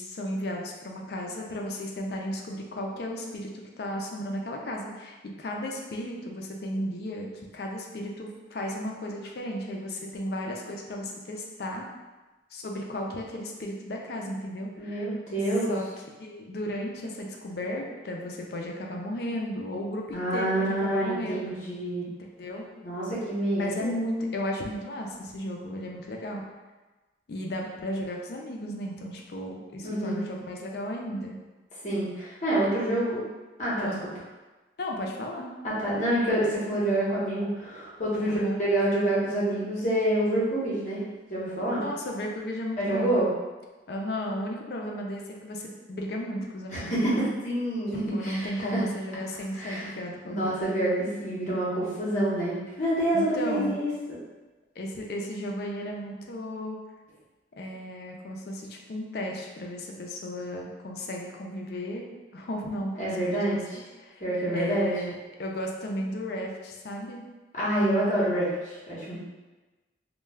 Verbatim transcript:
são enviados para uma casa para vocês tentarem descobrir qual que é o espírito que tá assombrando aquela casa. E cada espírito, você tem um guia que cada espírito faz uma coisa diferente. Aí você tem várias coisas para você testar sobre qual que é aquele espírito da casa, entendeu? Meu Deus! Só que durante essa descoberta, você pode acabar morrendo, ou o grupo inteiro pode acabar Ah, morrendo, entendi. entendeu? Nossa, que Mas é medo. muito, eu acho muito massa esse jogo, ele é muito legal. E dá pra jogar com os amigos, né? Então, tipo, isso torna o Uhum. jogo mais legal ainda. Sim. É, outro jogo. Ah, tá, desculpa. Não, pode falar. Ah, tá. Não, é que você falou jogar com amigo. Outro jogo Aham. legal de jogar com os amigos é Overcooked, né? Já ouviu falar? Nossa, o Overcooked é muito Já bom. jogou? Aham, o único problema desse é que você briga muito com os amigos. Sim. Tipo, não tem como você jogar sem sair brigado com alguém. Nossa, pior que sim, vira uma confusão, né? Meu Deus, ela Então, fez isso. esse, esse jogo aí era muito. É, como se fosse tipo um teste pra ver se a pessoa consegue conviver ou não com É os verdade? bichos. Pior que é verdade. É, eu gosto também do Raft, sabe? Ah, eu adoro Raft. Acho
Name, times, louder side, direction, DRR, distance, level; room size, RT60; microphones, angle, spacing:
voice 1, 0.0-7.3 7.5-11.8 12.5-15.1 15.7-15.8 16.2-21.6 22.2-22.6 23.6-26.4 27.3-31.4 33.8-34.0 34.8-35.5 38.2-38.6 41.7-43.2 43.9-47.1 48.1-50.6 53.1-53.8 54.8-56.8 57.6-62.1 62.3-63.6 64.0-64.2 64.5-67.2, left 1 dB, 55° left, 1 dB, 0.4 m, -34 dB
voice 2, 14.8-15.7 20.1-22.0 22.8-23.9 29.8-30.2 31.8-33.2 33.6-33.9 35.6-41.0 41.3-41.8 42.8-43.3 46.7-48.8 49.5-49.9 50.2-54.2 63.0-63.8 64.2-64.9 67.5-69.2, right 1 dB, 40° left, -7 dB, 0.8 m, -27 dB
2.2 x 2.2 x 3.2 m, 1.2 s
head